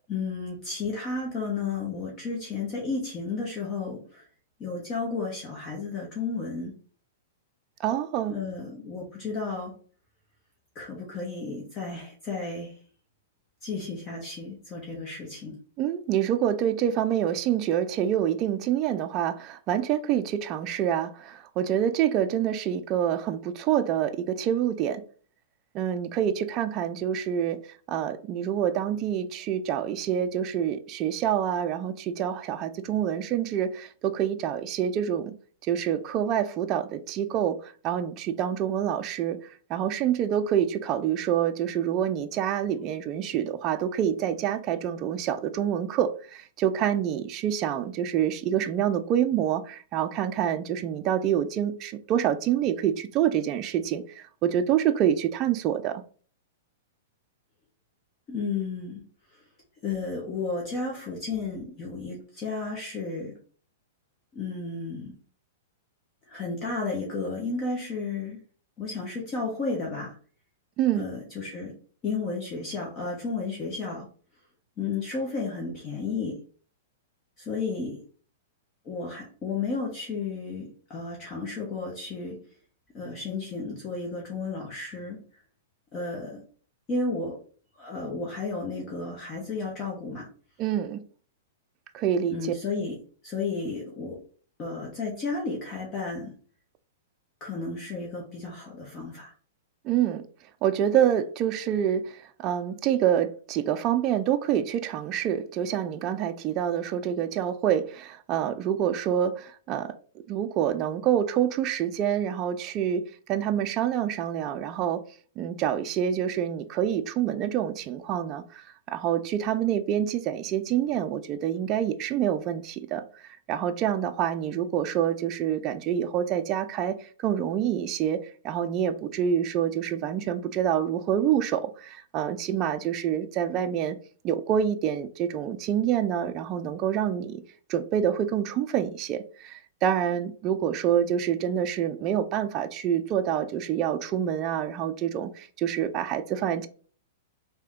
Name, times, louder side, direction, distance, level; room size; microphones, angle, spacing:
voice 1, 0.1-4.3 4.6-6.7 8.3-9.7 10.7-12.7 13.6-15.6 58.3-59.0 59.3-59.4 59.8-63.4 64.3-65.1 66.3-68.4 68.8-70.1 70.9-71.7 72.0-74.1 74.8-76.4 77.4-78.0 78.8-82.4 82.9-85.2 85.9-86.4 86.9-87.4 87.7-90.3 92.3-94.2 94.6-96.3 97.4-99.3, left 4 dB, 30° left, 1.0 m, -33 dB
voice 2, 7.8-8.3 15.8-25.0 25.7-27.6 27.9-35.3 35.6-56.0 70.8-71.1 90.6-91.0 91.9-92.5 99.8-100.2 100.6-109.9 110.3-115.0 115.4-134.0 134.2-137.4 137.7-146.7, right 10 dB, 35° right, 0.4 m, -27 dB
3.4 x 2.8 x 3.6 m
hypercardioid pair, 140°, 0 cm